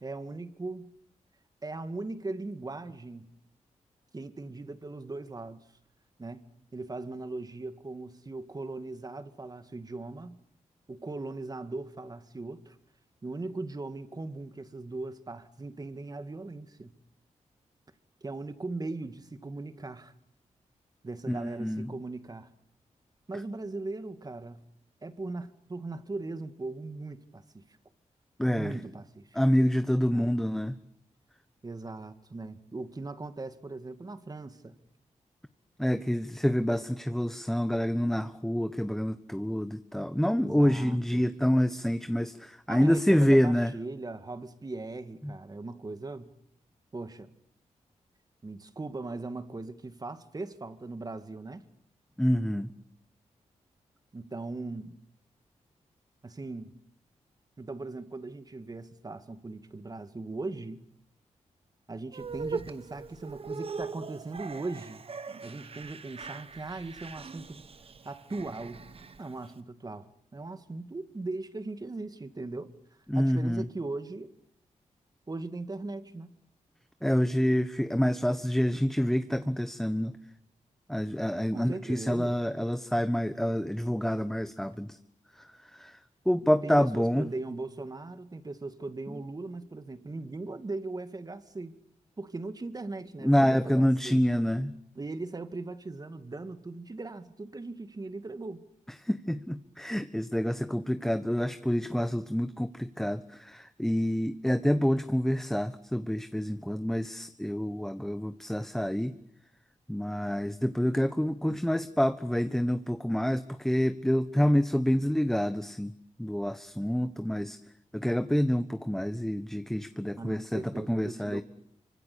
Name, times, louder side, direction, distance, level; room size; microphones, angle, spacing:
voice 1, 0.0-0.9 1.6-3.2 4.1-5.6 6.2-6.4 6.7-10.4 10.9-12.8 13.2-16.9 18.2-20.1 21.0-22.5 23.3-24.6 25.0-27.6 28.5-29.4 30.1-30.3 31.6-34.8 40.3-41.3 42.7-46.3 46.9-47.3 48.4-51.7 54.1-54.9 56.2-56.7 57.6-60.8 61.9-65.0 65.4-67.6 68.1-68.8 69.2-72.7 73.1-74.3 75.3-76.3 81.5-82.4 86.6-91.7 92.2-94.2 95.0-98.6 120.2-121.4, right 3 dB, 30° right, 2.2 m, -39 dB
voice 2, 21.3-21.9 28.4-28.8 29.3-30.8 35.8-43.7 45.2-45.3 52.2-52.7 73.1-73.7 77.0-80.2 80.9-85.0 85.4-86.0 86.2-87.3 93.2-94.7 99.0-109.1 109.9-115.9 116.2-117.6 117.9-120.6 120.9-121.4, equal, 5° left, 1.1 m, -27 dB
sound 1, 62.1-69.5, right 4 dB, 50° right, 1.5 m, -41 dB
26.5 x 25.0 x 8.6 m
cardioid pair, 85°, 13 cm